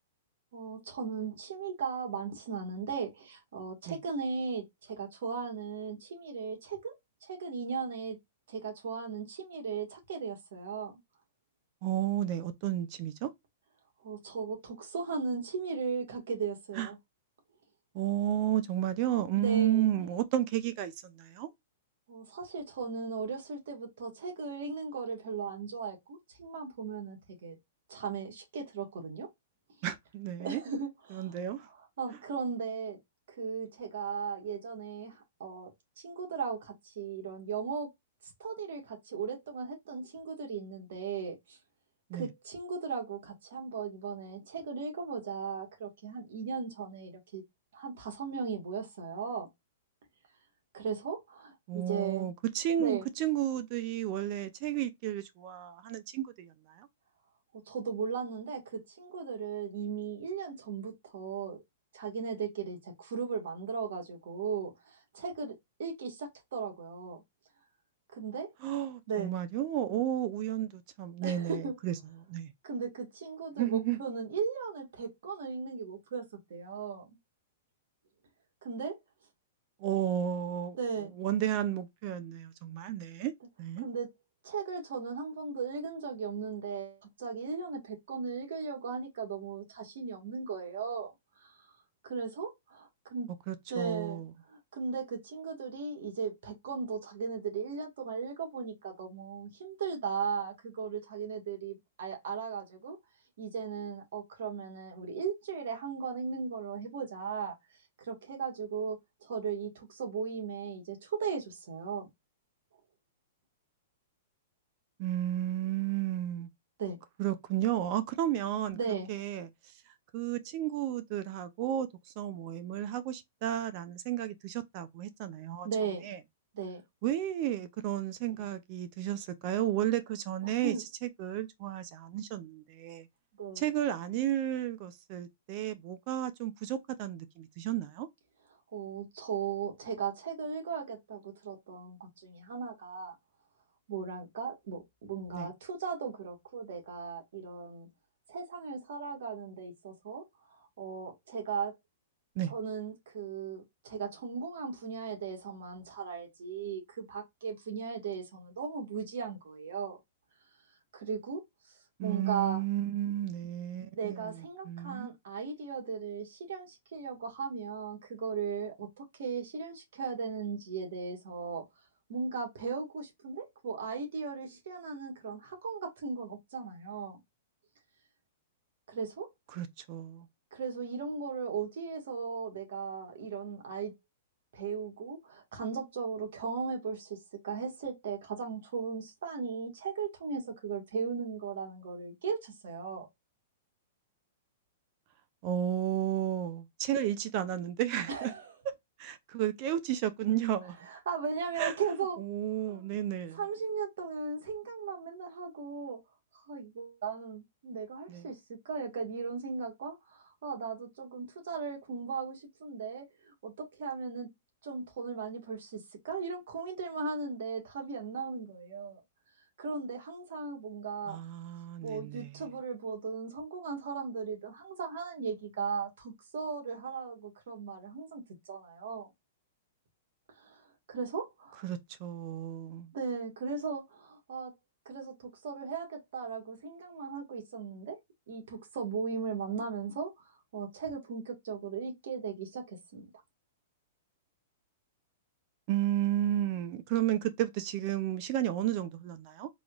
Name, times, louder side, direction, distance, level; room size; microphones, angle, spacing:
voice 1, 0.5-7.0 7.2-8.2 8.5-10.9 14.0-17.0 19.4-19.9 22.1-27.6 27.9-29.3 30.4-31.4 32.0-33.0 33.3-35.7 36.0-37.9 38.4-41.6 42.1-47.4 47.7-49.5 50.7-52.3 52.8-53.1 57.7-61.6 61.9-67.2 68.1-68.5 69.1-69.3 71.2-71.7 72.6-76.2 76.5-77.1 78.6-79.0 80.8-81.1 83.8-84.1 84.4-91.1 91.4-91.6 92.0-93.3 93.7-94.2 94.5-103.0 103.4-107.5 108.0-112.1 116.8-117.0 118.7-119.1 125.6-126.1 126.5-126.8 130.4-130.8 133.4-133.6 138.7-143.2 143.9-147.9 148.3-150.2 150.5-151.7 152.5-160.0 160.9-161.4 162.0-162.6 164.0-171.6 172.1-177.2 178.9-179.3 180.5-183.9 184.5-193.1 198.1-198.5 200.9-202.2 202.6-202.9 203.3-206.0 206.3-214.3 214.6-219.0 219.6-221.2 221.8-229.1 230.4-230.6 230.9-231.7 232.9-234.5 234.9-238.0 238.3-240.1 240.5-243.1, right 5 dB, 70° right, 1.8 m, -37 dB
voice 2, 11.8-13.3 16.7-16.9 17.9-21.5 29.8-30.6 31.1-31.7 42.1-42.3 51.7-56.9 68.6-72.0 72.3-72.5 73.6-74.0 79.8-80.8 81.2-83.3 83.6-83.8 93.5-94.3 115.0-116.5 117.2-118.8 119.1-119.5 120.1-121.9 122.2-125.7 126.0-126.2 127.0-130.7 131.0-133.1 133.6-138.1 145.3-145.5 152.4-152.5 162.0-164.3 164.6-165.1 179.5-180.3 195.4-198.3 199.0-200.8 201.6-201.7 202.2-203.4 208.1-208.3 221.1-222.3 231.6-232.9 245.7-249.5, right 12 dB, 45° right, 0.6 m, -32 dB
3.9 x 3.0 x 2.4 m
hypercardioid pair, 135°, 0 cm